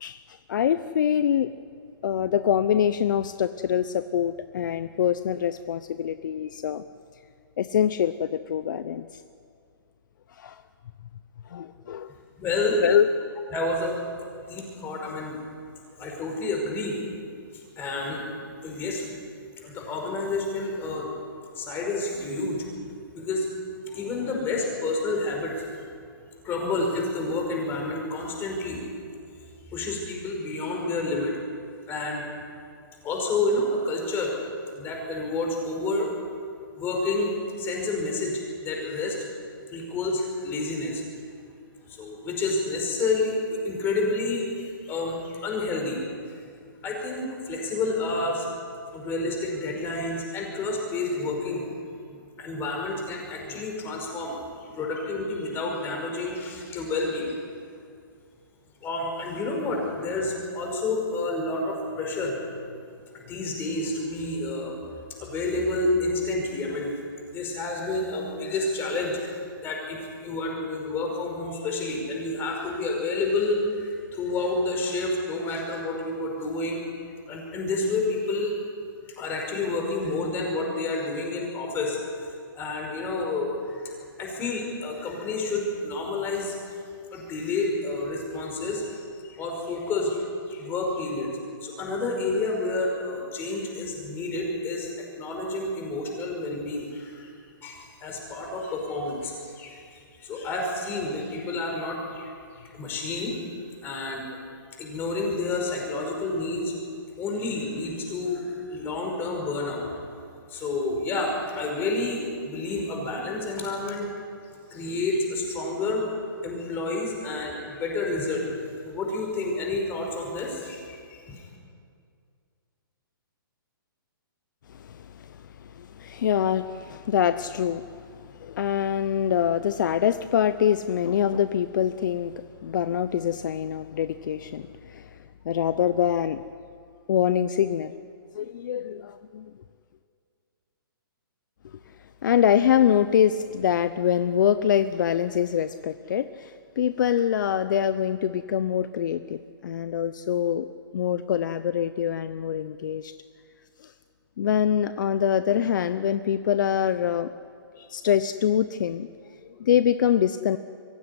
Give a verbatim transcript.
I feel uh, the combination of structural support and personal responsibility is uh, essential for the true balance. Well, that was a deep thought. I mean, I totally agree. And yes, the organizational uh, side is huge because even the best personal habits crumble if the work environment constantly pushes people beyond their limit. And also, you know, a culture that rewards overworking sends a message that rest equals laziness, so which is necessarily incredibly um, unhealthy. I think flexible hours, realistic deadlines, and trust-based working environments can actually transform productivity without damaging the well-being. Uh, and you know what? There's also a lot of pressure these days to be uh, available instantly. I mean, this has been a biggest challenge that if you are doing work from home, especially, then you have to be available throughout the shift, no matter what you are doing. And in this way, people are actually working more than what they are doing in office. And you know, I feel uh, companies should normalize or delayed uh, responses or focused work periods. So another area where uh, change is needed is acknowledging emotional well-being as part of performance. So I've seen that people are not machine, and ignoring their psychological needs only leads to long-term burnout. So yeah, I really believe a balanced environment creates a stronger employees and better result. What do you think? Any thoughts on this? Yeah, that's true. And uh, the saddest part is many of the people think burnout is a sign of dedication rather than warning signal. And I have noticed that when work life balance is respected, people uh, they are going to become more creative and also more collaborative and more engaged. When, on the other hand, when people are uh, stretched too thin, they become disconnected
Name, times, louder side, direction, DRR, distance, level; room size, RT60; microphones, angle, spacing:
voice 1, 0.0-1.5 2.0-6.8 7.6-9.2 10.4-10.6 11.5-12.1 12.8-13.1 124.7-135.1 135.4-136.4 137.1-137.9 138.3-139.5 142.2-150.7 150.9-153.1 153.8-153.9 154.4-157.3 157.8-159.1 159.4-160.6, left 9 dB, 55° left, 12 dB, 0.7 m, -24 dB
voice 2, 12.4-12.8 13.5-13.9 14.5-15.4 16.0-17.0 17.8-18.2 18.6-19.1 19.6-21.1 21.6-22.7 23.1-23.5 23.9-25.7 26.4-28.8 29.7-31.3 31.9-32.3 33.0-34.3 34.7-36.1 36.8-37.3 37.6-39.2 39.7-41.0 41.9-46.0 46.8-48.4 48.9-51.6 52.1-57.3 58.8-62.4 63.1-64.8 65.2-66.9 67.3-76.8 77.3-78.5 79.2-82.3 82.5-86.7 87.1-89.0 89.2-90.2 90.5-91.3 91.6-94.9 95.2-97.3 97.6-99.8 100.2-102.3 102.6-103.4 103.8-104.3 104.8-106.7 107.2-110.0 110.5-114.1 114.7-116.2 116.4-118.5 118.8-121.4, left 2 dB, 15° left, 1 dB, 5.2 m, -29 dB
23.5 x 16.0 x 9.8 m, 2.3 s
hypercardioid pair, 155°, 12 cm